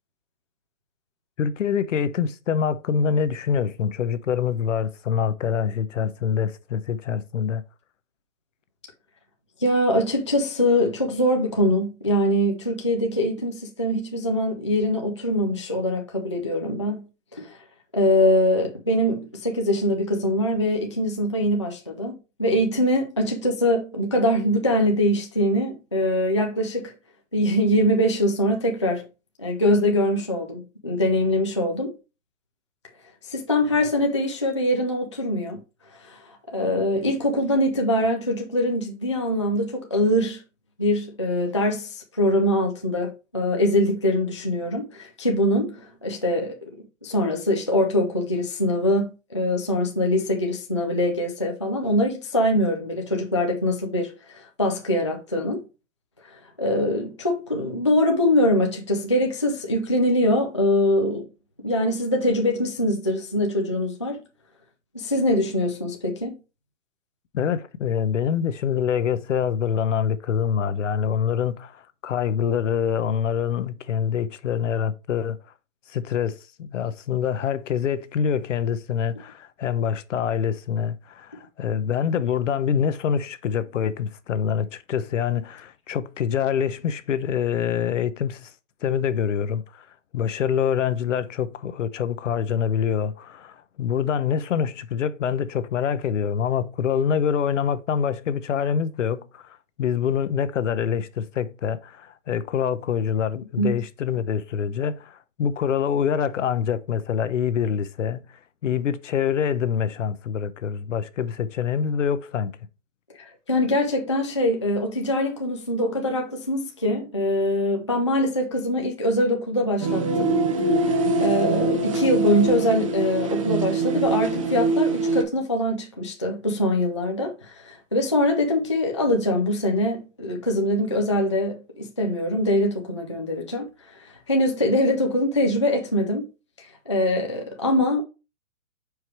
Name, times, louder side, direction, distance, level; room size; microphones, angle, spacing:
voice 1, 1.4-7.6 67.3-75.4 75.9-88.5 88.8-89.9 90.1-99.5 99.8-108.2 108.6-112.6, left 8 dB, 65° left, 0.8 m, -25 dB
voice 2, 9.6-17.0 17.3-17.6 17.9-26.9 27.3-29.0 29.4-31.9 33.3-35.6 36.0-36.2 36.5-40.4 40.8-46.5 47.0-55.6 56.6-61.3 61.6-64.2 64.9-66.4 103.6-103.8 113.2-120.3 120.7-133.7 134.0-136.3 136.6-138.0, left 1 dB, 25° left, 0.3 m, -23 dB
sound 1, 119.8-125.2, right 3 dB, 25° right, 0.5 m, -23 dB
4.8 x 4.6 x 4.5 m
hypercardioid pair, 165°, 40 cm